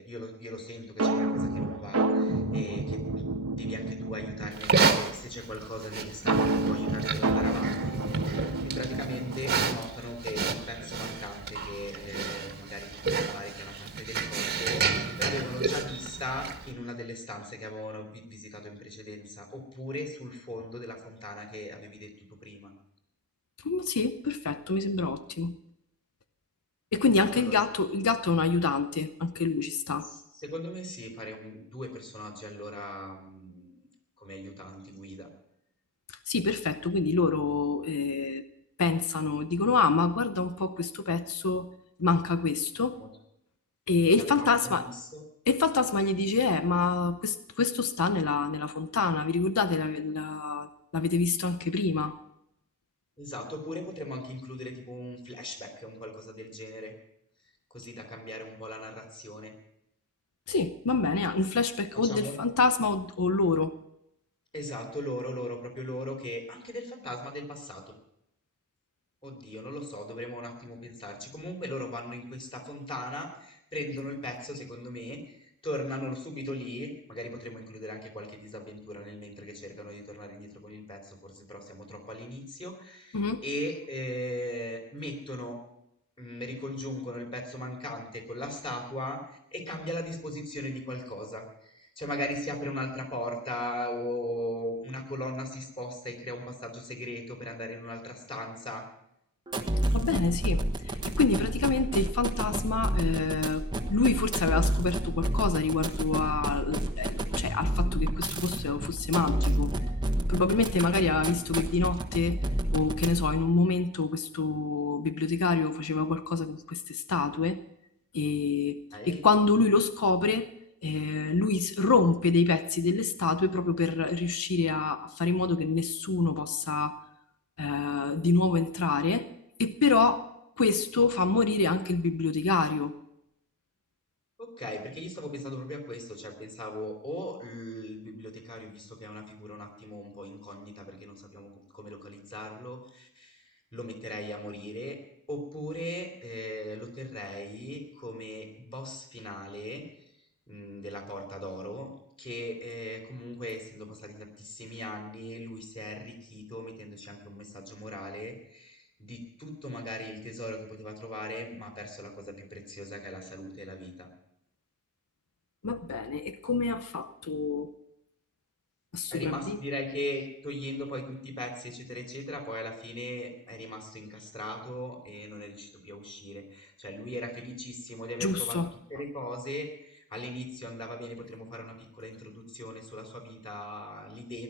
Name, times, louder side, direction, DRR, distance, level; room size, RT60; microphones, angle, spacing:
voice 1, 0.0-22.1 22.4-22.7 27.2-27.6 30.1-33.8 34.2-35.3 42.9-43.1 44.1-45.2 53.2-56.9 57.7-59.5 61.9-62.4 64.5-67.8 69.2-85.6 86.2-98.8 118.9-119.3 134.4-145.0 145.3-149.8 150.5-151.9 152.2-164.1 169.1-178.6 178.9-184.4, left 1 dB, 25° left, 3 dB, 3.7 m, -39 dB
sound 1, 1.0-4.7 6.3-9.9, right 2 dB, 70° right, 1.0 m, -29 dB
Livestock farm animals working animals, 4.5-16.7, right 5 dB, 45° right, 1.7 m, -31 dB
voice 2, 23.6-25.6 26.9-30.1 36.1-38.4 38.8-41.7 42.0-43.0 43.9-44.9 45.5-52.1 60.5-63.7 83.1-83.4 99.9-103.6 103.9-109.7 110.3-112.4 112.7-117.6 118.1-118.8 119.1-120.5 120.8-127.0 127.6-129.2 129.6-130.3 130.6-132.9 165.6-167.7 168.9-169.6 178.2-178.7, left 4 dB, 85° left, 11 dB, 0.7 m, -27 dB
sound 2, 99.5-113.4, right 1 dB, 20° right, 1.2 m, -30 dB
17.0 x 11.5 x 6.1 m, 0.77 s
head